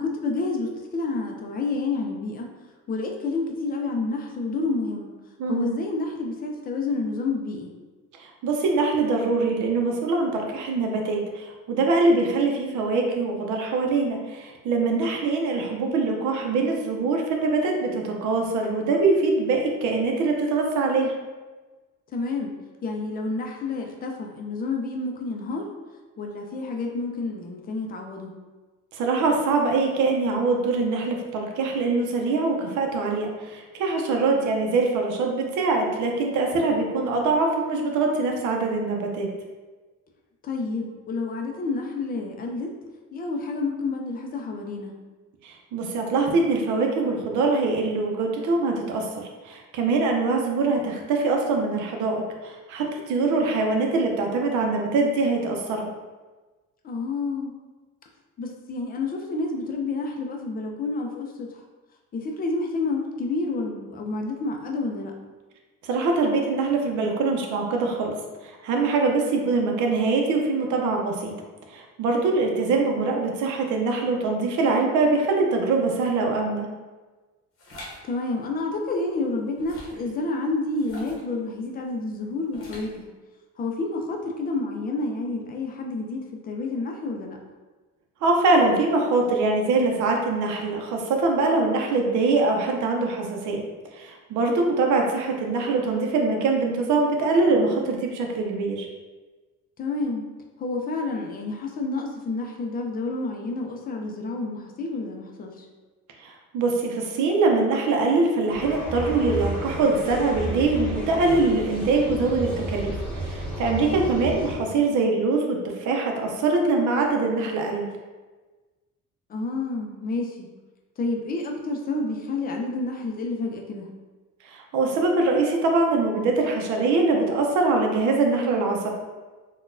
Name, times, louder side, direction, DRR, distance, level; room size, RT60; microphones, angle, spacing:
voice 1, 0.0-2.5 2.9-5.1 5.5-7.7 22.1-22.6 22.8-25.7 26.2-28.3 40.4-42.7 43.1-45.0 56.8-57.5 58.4-61.6 62.1-65.1 78.1-83.1 83.6-87.4 99.8-100.3 100.6-105.6 119.3-120.5 121.0-123.9, left 3 dB, 30° left, 2 dB, 0.4 m, -29 dB
voice 2, 5.4-5.7 8.2-21.2 28.9-39.3 45.4-49.1 49.4-55.9 65.8-68.2 68.4-71.3 71.7-76.7 88.2-93.6 93.9-98.9 106.2-117.9 124.4-128.9, right 3 dB, 70° right, 1 dB, 0.6 m, -23 dB
sound 1, 77.6-78.0 79.6-80.1 80.8-81.3 82.5-83.0, equal, 45° left, 0.8 m, -43 dB
sound 2, 108.5-114.5, right 1 dB, 5° left, 0.7 m, -32 dB
3.8 x 2.2 x 2.5 m, 1.3 s
cardioid pair, 165°, 31 cm